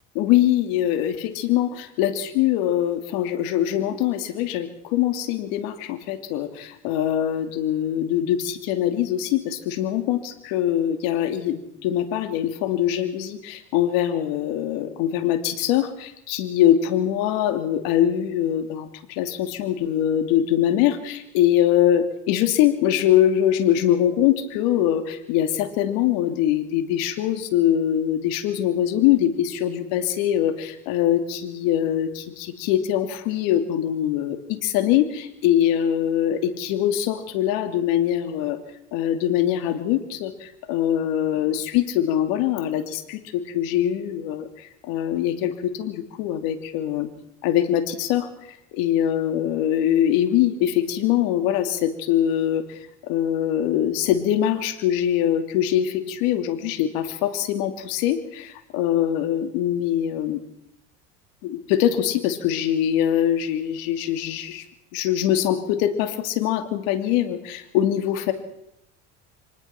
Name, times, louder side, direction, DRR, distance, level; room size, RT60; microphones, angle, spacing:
voice 1, 0.1-38.6 38.9-47.1 47.4-48.3 48.7-60.4 61.4-64.6 64.9-68.3, left 11 dB, 75° left, 9 dB, 2.8 m, -23 dB
25.5 x 19.5 x 6.0 m, 0.81 s
supercardioid pair, 90°, 34 cm